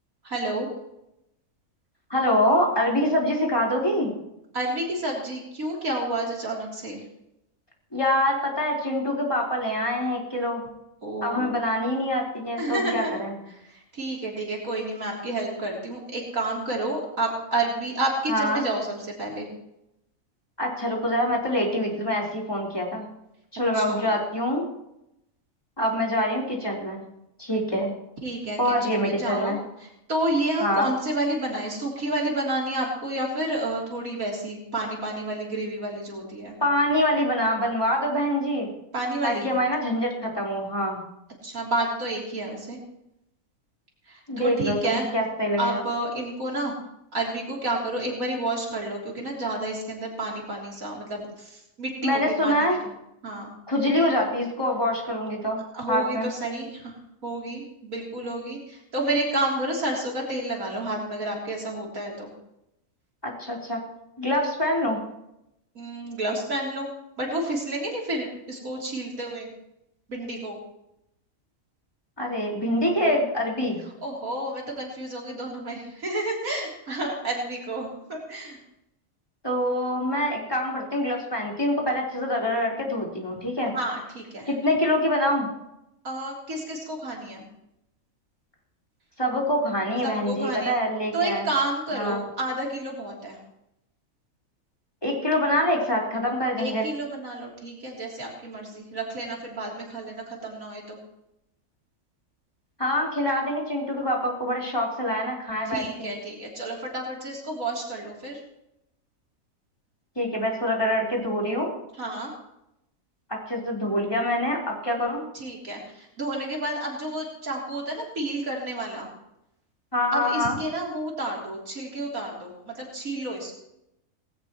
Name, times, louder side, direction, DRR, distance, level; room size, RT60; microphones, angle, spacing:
voice 1, 0.2-0.7 4.5-7.0 11.0-11.6 12.6-19.5 23.7-24.2 28.2-36.6 38.9-39.5 41.4-42.8 44.1-45.1 45.6-46.7 47.1-52.9 53.2-53.5 55.7-57.0 57.2-62.3 65.8-66.9 67.2-69.5 70.1-70.6 74.0-78.6 83.7-84.5 86.0-87.4 90.0-90.8 91.1-93.4 96.6-101.0 105.7-108.4 112.0-112.3 115.3-119.1 120.1-123.5, right 1 dB, 85° right, -2 dB, 3.8 m, -30 dB
voice 2, 2.1-4.1 7.9-10.7 11.2-13.3 18.3-18.6 20.6-23.1 23.5-24.6 25.8-27.0 27.4-27.9 28.6-29.6 30.6-30.9 36.6-38.7 39.2-41.0 44.3-45.8 52.0-52.8 53.7-55.6 55.9-56.3 63.2-63.8 64.2-65.0 72.2-73.8 79.4-83.7 84.5-85.5 89.2-91.5 91.9-92.2 95.0-96.8 102.8-106.1 110.2-111.7 113.3-115.2 119.9-120.6, left 1 dB, 15° left, -3 dB, 4.1 m, -25 dB
19.0 x 17.0 x 3.1 m, 0.83 s
omnidirectional pair, 1.4 m